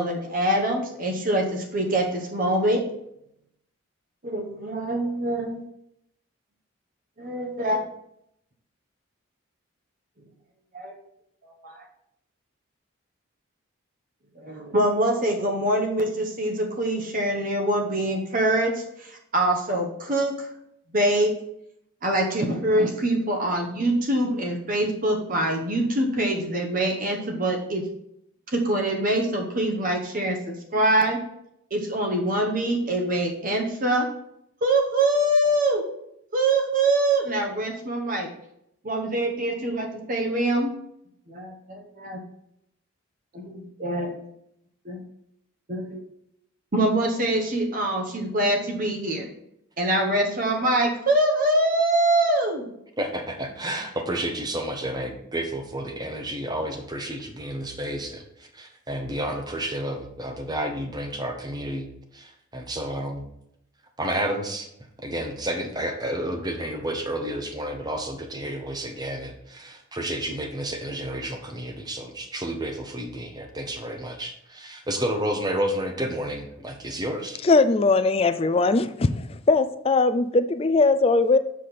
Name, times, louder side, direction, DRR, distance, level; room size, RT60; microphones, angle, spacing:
voice 1, 0.0-2.8 4.2-5.6 7.2-7.8 10.7-11.0 11.6-11.8 14.4-20.5 20.9-21.3 22.0-27.9 28.5-31.2 31.7-34.1 34.6-35.8 36.3-38.3 38.8-40.7 41.3-42.2 43.3-44.2 44.8-45.0 45.7-46.0 46.7-49.3 49.8-52.7, right 1 dB, 40° right, 1 dB, 1.1 m, -24 dB
voice 2, 53.0-58.2 58.5-63.3 64.0-64.7 65.0-77.4, right 1 dB, 20° right, 4 dB, 0.9 m, -31 dB
voice 3, 77.4-81.4, left 3 dB, 30° left, 12 dB, 0.4 m, -20 dB
7.4 x 4.9 x 4.2 m, 0.76 s
head